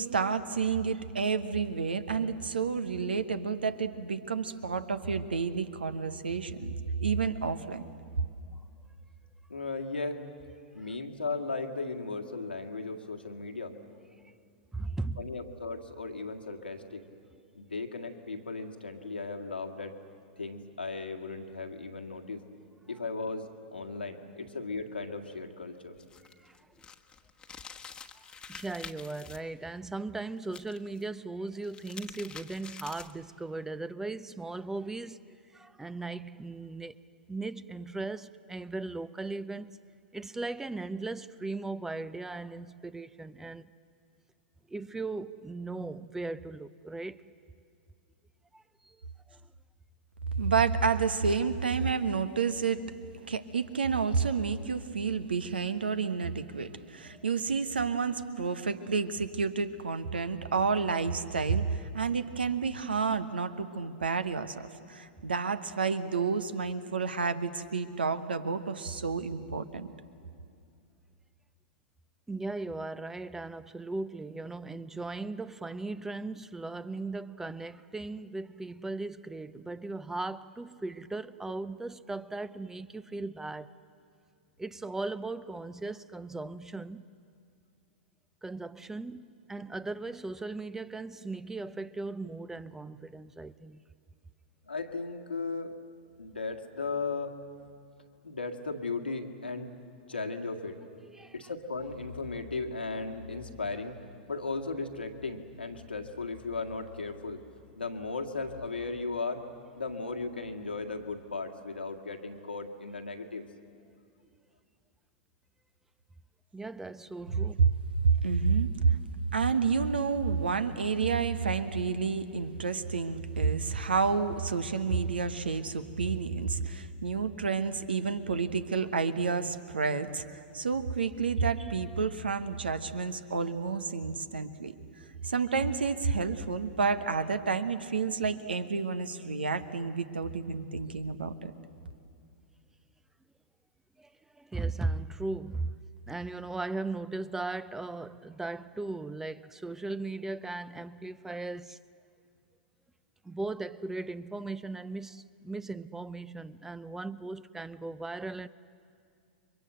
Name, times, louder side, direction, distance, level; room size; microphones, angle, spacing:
voice 1, 0.0-7.8 50.3-52.8 53.1-69.9 117.6-117.7 118.0-119.0 119.3-130.2 130.5-134.7 135.2-141.5, right 5 dB, 75° right, 1.2 m, -30 dB
voice 2, 9.5-10.2 10.7-13.7 15.2-17.0 17.6-20.0 20.4-22.4 22.9-26.0 52.4-52.5 58.3-58.4 94.7-95.8 96.2-97.4 98.2-99.8 100.1-100.8 101.3-104.0 104.3-107.4 107.8-109.4 109.8-113.4, left 3 dB, 85° left, 1.9 m, -36 dB
voice 3, 14.7-15.2 26.4-26.6 28.5-37.0 37.3-39.8 40.1-43.7 44.7-47.2 48.5-49.4 57.0-57.3 72.3-83.7 84.6-87.1 88.4-93.8 101.1-101.4 116.5-117.6 144.0-145.8 146.1-151.8 153.2-158.5, right 3 dB, 5° right, 0.6 m, -38 dB
sound 1, 26.0-29.4 30.4-31.0 31.5-33.3, left 6 dB, 15° left, 1.2 m, -47 dB
29.5 x 23.5 x 7.9 m
figure-of-eight pair, 100°, 5 cm